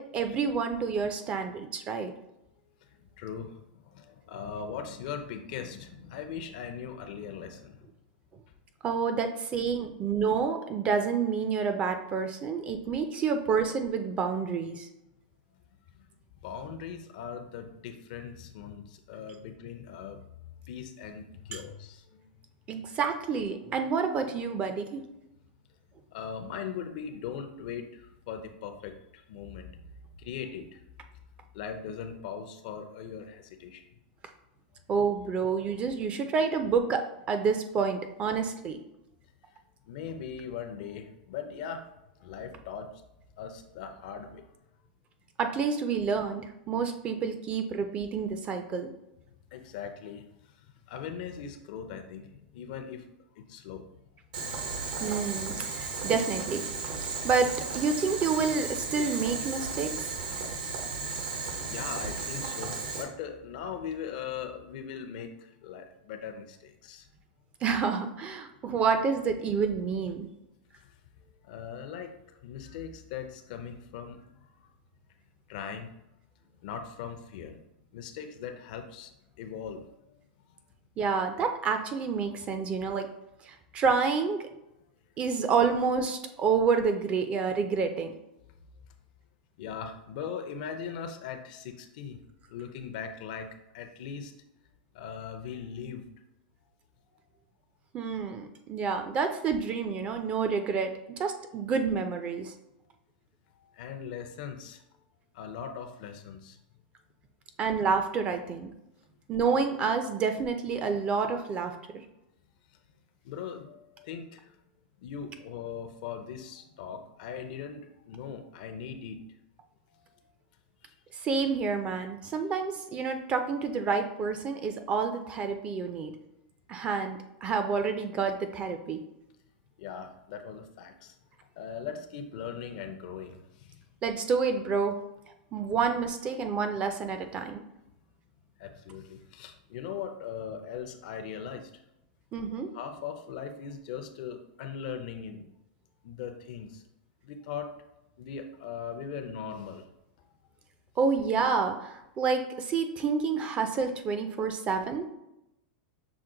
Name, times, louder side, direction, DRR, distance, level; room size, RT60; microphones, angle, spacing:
voice 1, 0.0-2.1 8.8-14.9 21.5-21.6 22.7-25.0 34.9-38.8 45.4-48.9 55.0-56.6 57.2-60.1 67.6-70.3 81.0-83.1 83.4-84.4 85.2-88.1 97.9-102.5 107.6-108.7 109.3-112.0 121.1-126.1 126.7-129.0 134.0-134.9 135.5-137.6 142.3-142.7 151.0-155.1, right 5 dB, 25° right, 7 dB, 0.4 m, -29 dB
voice 2, 3.0-7.9 16.0-16.1 16.4-20.2 20.6-22.3 26.1-29.8 30.2-30.8 31.5-33.8 39.9-41.9 42.2-43.0 43.4-44.5 49.5-50.5 50.9-53.1 53.4-53.9 56.0-56.1 60.9-67.1 70.8-70.9 71.4-74.5 75.5-75.9 76.6-77.6 77.9-80.2 80.5-80.6 89.6-92.2 92.5-93.5 93.7-94.3 94.9-96.0 103.6-104.8 105.3-106.6 113.2-114.6 115.0-119.2 129.8-131.2 131.6-133.8 138.6-141.7 142.7-145.4 146.0-146.8 147.2-147.8 148.2-149.9, left 7 dB, 60° left, 6 dB, 0.5 m, -40 dB
Boiling, 54.3-63.0, right 4 dB, 70° right, 0.9 m, -35 dB
5.9 x 2.2 x 3.7 m, 0.88 s
supercardioid pair, 140°, 5 cm